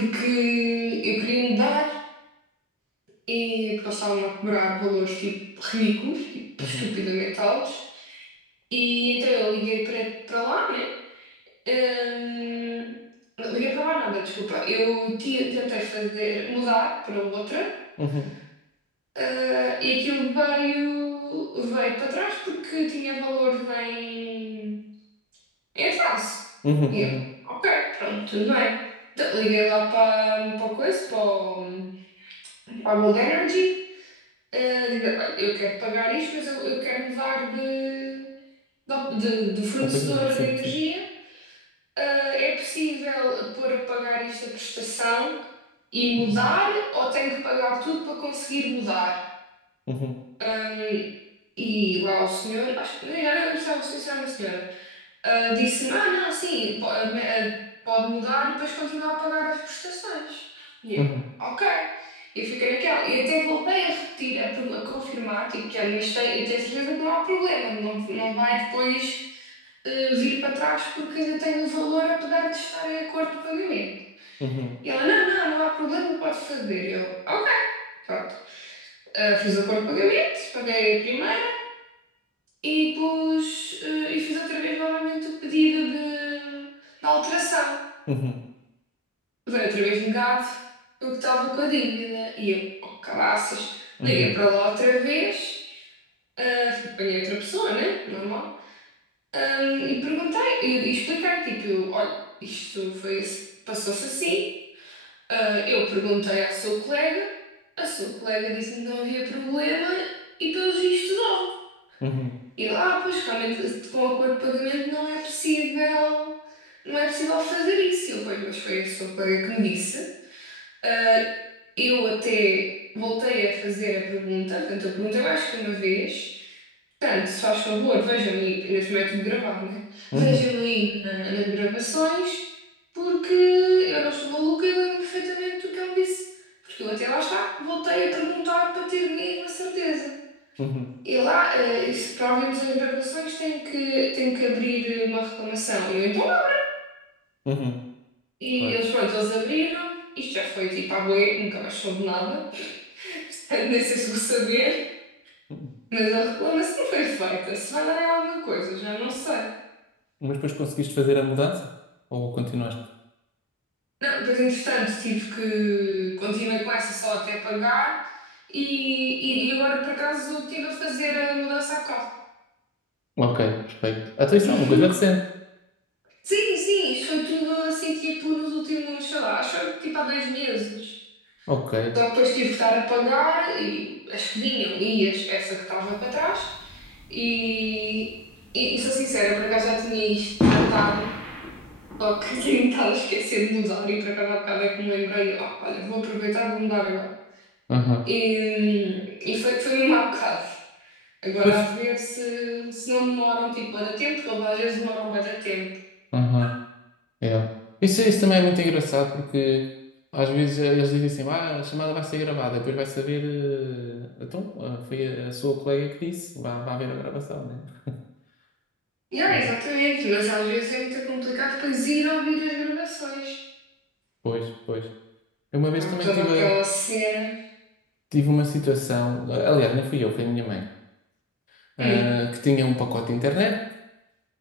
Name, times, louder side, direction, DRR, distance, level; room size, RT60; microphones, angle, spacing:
voice 1, 0.0-1.9 3.3-5.3 5.6-8.2 8.7-10.9 11.2-11.3 11.7-12.9 13.4-17.7 19.1-24.8 25.7-26.4 26.9-27.1 27.4-28.7 29.2-31.9 32.2-32.3 32.7-34.1 34.5-38.3 38.9-41.0 41.3-41.5 42.0-45.3 45.9-49.2 50.4-51.0 51.6-57.5 57.8-61.0 61.4-69.5 69.8-74.5 74.8-77.7 78.1-78.9 79.1-81.6 82.6-87.8 89.5-90.6 91.0-92.6 93.0-95.8 96.4-98.8 99.3-102.1 102.4-103.4 103.7-104.4 104.7-107.3 107.8-110.1 110.4-111.4 112.6-116.3 116.6-121.2 121.8-122.7 122.9-126.6 127.0-132.4 132.9-136.2 136.6-140.1 141.0-146.6 148.4-154.8 155.9-159.5 164.0-167.9 168.5-172.0 174.4-174.9 176.2-180.9 181.9-188.1 188.5-191.1 192.0-197.1 198.1-200.6 201.2-205.7 219.1-223.4 225.8-227.3 231.8-232.0, equal, 65° right, -5 dB, 1.2 m, -25 dB
voice 2, 18.0-18.3 26.6-27.2 39.9-40.5 49.9-50.2 61.0-61.2 74.4-74.8 88.1-88.4 94.0-94.3 112.0-112.4 130.1-130.4 140.6-140.9 147.5-147.9 148.6-148.7 155.5-155.7 160.2-161.6 162.1-162.7 173.2-175.2 181.5-182.0 197.7-198.1 201.4-201.6 206.1-206.5 207.2-209.7 210.1-217.7 219.3-219.5 224.2-224.9 225.5-226.5 228.1-230.7 231.8-233.6, left 3 dB, 35° left, 4 dB, 0.4 m, -24 dB
sound 1, 185.9-192.6, left 2 dB, 5° left, 0.7 m, -28 dB
5.6 x 2.6 x 2.7 m, 0.86 s
head